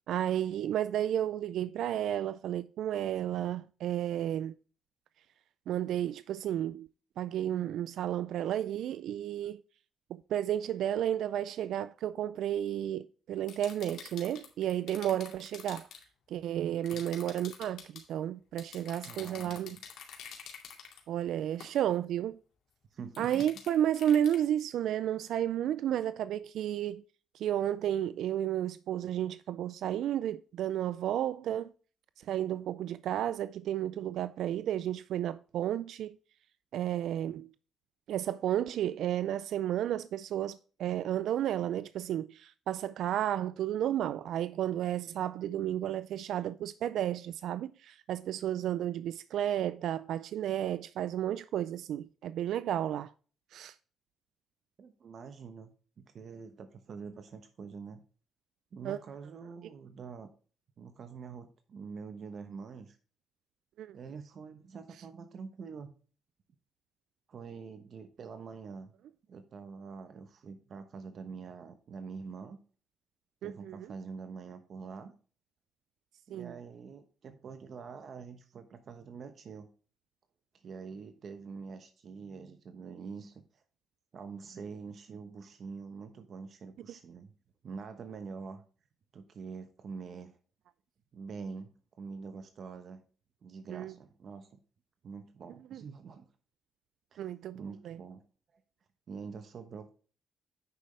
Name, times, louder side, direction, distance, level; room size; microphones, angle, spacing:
voice 1, 0.1-4.5 5.7-6.9 7.2-9.6 10.1-15.9 16.3-19.8 21.1-22.4 23.2-27.0 27.3-31.7 32.2-36.2 36.7-37.5 38.1-53.1 53.5-53.7 58.8-59.0 63.8-64.0 73.4-73.9 76.3-76.5 93.7-93.9 95.7-95.8 97.2-98.0, right 11 dB, 75° right, 0.3 m, -32 dB
sound 1, 13.5-16.0 16.8-18.0 18.6-21.0 21.6-21.8 23.1-24.4, left 7 dB, 75° left, 2.3 m, -48 dB
voice 2, 19.1-19.7 22.9-23.5 54.8-58.0 58.7-60.3 60.8-63.0 63.9-65.9 67.3-68.9 69.3-72.6 73.4-75.1 76.3-79.7 80.5-83.6 84.1-87.3 87.6-88.6 89.1-90.4 91.1-93.0 93.4-94.6 95.0-96.3 97.1-98.2 98.5-98.6 99.1-99.9, right 5 dB, 55° right, 1.0 m, -45 dB
9.1 x 6.6 x 3.3 m
cardioid pair, 90°, 0 cm